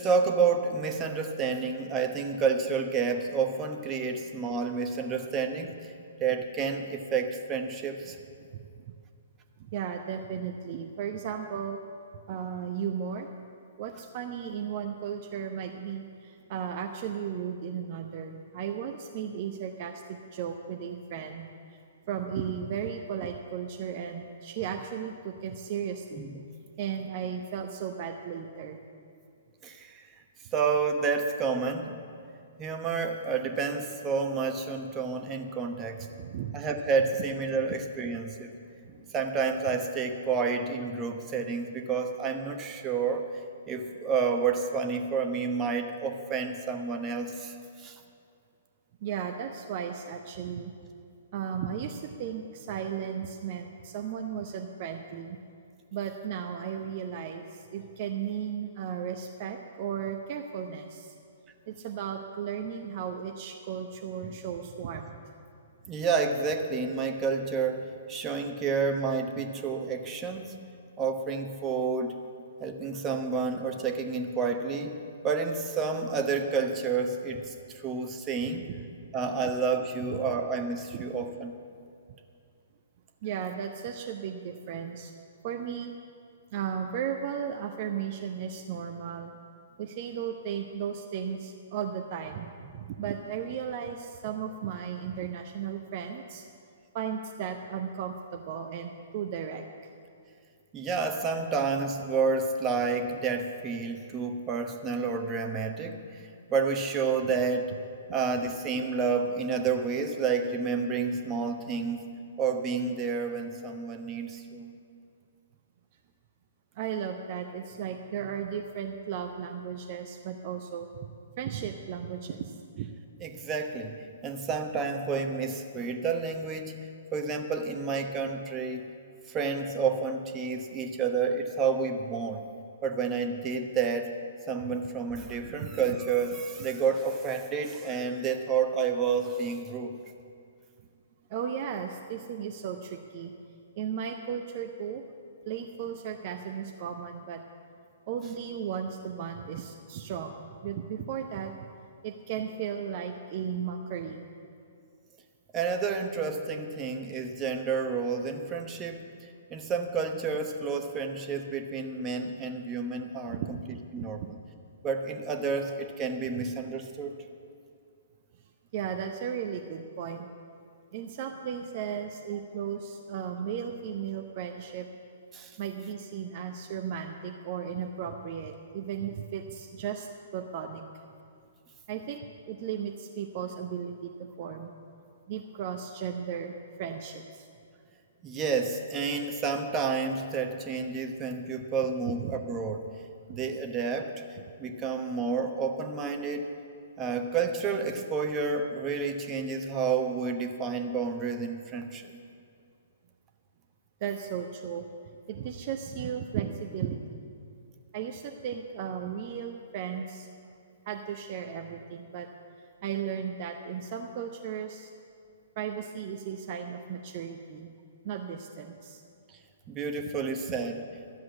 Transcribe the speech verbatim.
Talk about misunderstanding. I think cultural gaps often create small misunderstandings that can affect friendships. Yeah, definitely. For example, uh, humor. What's funny in one culture might be uh, actually rude in another. I once made a sarcastic joke with a friend from a very polite culture, and she actually took it seriously. And I felt so bad later. So that's common. Humor uh, depends so much on tone and context. I have had similar experiences. Sometimes I stay quiet in group settings because I'm not sure if uh, what's funny for me might offend someone else. Yeah, that's wise actually. Um, I used to think silence meant someone wasn't friendly, but now I realize it can mean uh, respect or carefulness. It's about learning how each culture shows warmth. Yeah, exactly. In my culture, showing care might be through actions, offering food, helping someone, or checking in quietly. But in some other cultures, it's through saying, uh, I love you or I miss you often. Yeah, that's such a big difference. For me, uh, verbal affirmation is normal. We say those, thi- those things all the time. But I realize some of my international friends finds that uncomfortable and too direct. Yeah, sometimes words like that feel too personal or dramatic, but we show that uh, the same love in other ways, like remembering small things or being there when someone needs you. I love that. It's like there are different love languages, but also friendship languages. Exactly. And sometimes we misread the language. For example, in my country, friends often tease each other. It's how we bond. But when I did that, someone from a different culture, they got offended and they thought I was being rude. Oh yes, teasing is so tricky. In my culture too, playful sarcasm is common, but only once the bond is strong. But before that, it can feel like a mockery. Another interesting thing is gender roles in friendship. In some cultures, close friendships between men and women are completely normal, but in others, it can be misunderstood. Yeah, that's a really good point. In some places, a close uh, male female friendship might be seen as romantic or inappropriate, even if it's just platonic. I think it limits people's ability to form deep cross gender friendships. Yes, and sometimes that changes when people move abroad. They adapt, become more open minded. Uh, cultural exposure really changes how we define boundaries in friendship. That's so true. It teaches you flexibility. I used to think uh, real friends had to share everything, but I learned that in some cultures, privacy is a sign of maturity, not distance. Beautifully said.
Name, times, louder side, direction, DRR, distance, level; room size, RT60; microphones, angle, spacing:
voice 1, 0.0-5.9 6.2-8.2 26.2-26.4 29.6-30.1 30.5-32.0 32.6-36.1 36.5-38.5 38.9-43.3 43.7-48.0 64.2-64.3 65.9-70.6 71.0-72.1 72.6-77.5 77.8-78.7 79.1-81.5 100.7-106.2 106.5-107.8 108.1-112.1 112.4-114.7 123.2-124.0 124.2-126.8 127.1-128.8 129.3-132.4 132.8-134.2 134.5-139.9 155.5-159.0 159.5-163.6 163.9-164.2 164.8-167.1 175.3-175.5 188.2-192.9 193.3-194.1 194.6-196.5 197.0-202.1 219.7-220.8, right 5 dB, 20° right, 4 dB, 1.0 m, -30 dB
voice 2, 8.5-8.9 9.6-11.8 12.3-13.3 13.8-21.8 22.1-26.2 26.8-28.8 36.1-36.6 49.0-50.7 51.3-55.4 55.9-61.1 61.7-65.1 78.7-78.8 80.1-80.2 80.9-81.0 83.2-85.1 85.4-85.9 86.5-89.3 89.8-96.5 96.9-99.9 116.7-120.9 121.4-122.9 134.6-134.8 135.4-135.7 141.3-143.4 143.8-145.1 145.4-147.4 148.1-151.5 152.0-154.2 163.3-164.3 166.4-166.5 168.7-170.3 170.9-174.9 175.6-180.1 180.3-181.0 181.9-184.7 185.3-187.5 192.1-192.4 193.3-193.4 204.0-204.9 205.3-207.2 207.9-210.3 210.8-212.3 212.8-214.9 215.6-217.7 218.0-219.0, right 8 dB, 40° right, 3 dB, 0.7 m, -35 dB
12.5 x 7.8 x 8.4 m, 2.4 s
figure-of-eight pair, 120°, 0 cm